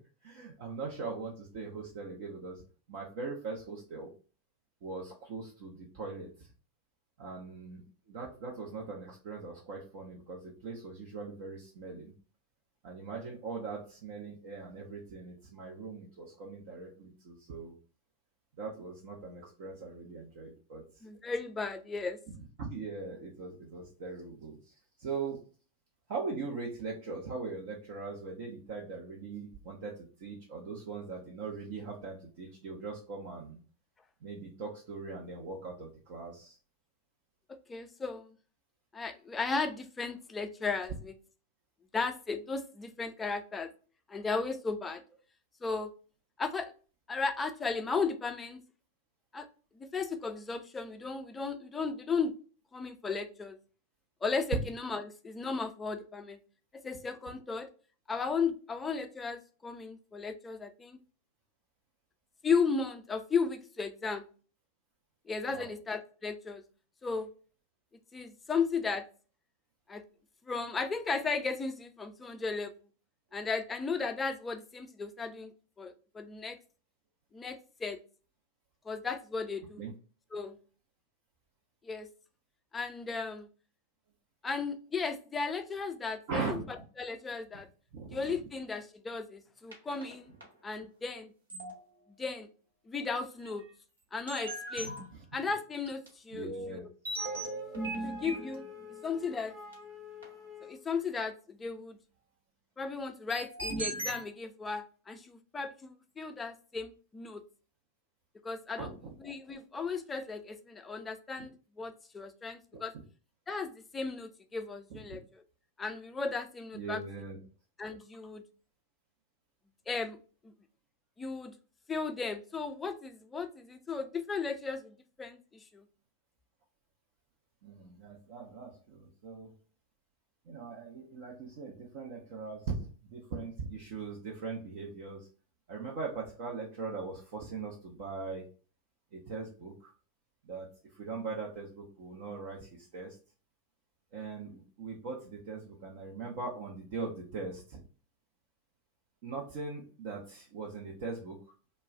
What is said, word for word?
I'm not sure I want to stay in hostel again because my very first hostel was close to the toilet, and that that was not an experience that was quite funny because the place was usually very smelling. And imagine all that smelling air and everything. It's my room. It was coming directly to, so that was not an experience I really enjoyed. But Very bad, yes. yeah, it was it was terrible. So how would you rate lectures? How were your lecturers? Were they the type that really wanted to teach, or those ones that did not really have time to teach? They'll just come and maybe talk story and then walk out of the class. Okay, so I I had different lecturers with that sa- those different characters, and they're always so bad. So after, alri- actually my own department, uh, the first week of disruption, we don't we don't we don't they don't come in for lectures. Or let's say, okay, normal is is normal for all department. Let's say second, third, our own our own lecturers come in for lectures. I think few months or few weeks to exam. Yes, that's when they Wow. start lectures. So it is something that I from I think I started getting used to it from two hundred level, and I, I know that that's what the same thing they'll start doing for for the next next set, because that is what they do. Okay. So yes, and um and yes, there are lecturers that there's this particular lecturers that the only thing that she does is to come in and then then read out notes and not explain, and that same notes she she Yeah. she give you is something that, so it's something that they would probably want to write in the exam again for her, and she will probably she will feel that same note, because I don't we we've always tried to like explain and understand what she was trying to, because that's the same note you gave us during lecture, and we wrote that same note back to you, Yeah. and you would um you would fail them. So what is what is it? So different lecturers with different issue. Mm, that's that, that's true. So you know, I, like you said, different lecturers, different issues, different behaviors. I remember a particular lecturer that was forcing us to buy a textbook. That if we don't buy that textbook, we will not write his test. And we bought the textbook, and I remember on the day of the test, nothing that was in the textbook.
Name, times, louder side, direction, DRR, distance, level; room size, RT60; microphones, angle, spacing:
voice 1, 0.2-2.6 2.9-4.1 4.8-6.5 7.2-12.1 12.8-17.7 18.6-20.8 22.6-24.7 25.0-25.4 26.1-33.6 34.2-36.6 65.5-65.7 79.8-79.9 86.3-86.8 87.9-88.3 96.3-96.8 108.8-109.1 112.7-112.8 114.9-115.2 116.7-117.4 127.6-129.5 130.5-135.3 135.7-138.4 139.1-139.9 140.4-143.2 144.1-147.8 149.2-151.4, right 4 dB, 50° right, -1 dB, 0.5 m, -40 dB
voice 2, 21.0-22.2 37.5-38.3 38.9-41.1 41.9-43.7 44.1-45.0 45.6-45.9 46.4-46.7 47.1-48.6 49.3-49.5 49.8-52.3 52.7-53.6 54.2-56.4 56.8-57.7 58.1-61.0 62.4-64.3 65.3-66.6 67.0-67.3 68.1-69.1 69.9-70.0 70.5-72.7 73.3-75.5 75.8-76.6 77.3-78.0 78.9-79.8 80.3-80.6 81.9-82.1 82.7-83.5 84.4-86.6 87.0-87.7 88.1-90.3 90.6-91.3 92.2-92.5 92.9-93.6 94.1-95.0 95.3-96.9 98.0-98.6 99.0-99.5 100.6-102.0 102.8-107.4 108.4-108.9 109.2-111.5 111.8-112.9 113.5-115.4 115.8-117.0 117.8-118.4 119.9-120.2 121.2-121.5 121.9-125.8, left 4 dB, 15° left, 8 dB, 0.3 m, -35 dB
sound 1, 89.7-90.1 90.4-90.5 91.5-91.7 93.4-93.6 94.3-95.1 95.9-96.1 97.0-99.0 99.7-99.8 100.2-100.3 103.3-104.2, right 2 dB, 75° right, 1.0 m, -37 dB
Wind instrument woodwind instrument, 97.1-100.9, left 3 dB, 10° right, 0.7 m, -47 dB
2.3 x 2.0 x 3.4 m, 0.38 s
figure-of-eight pair, 90°, 0 cm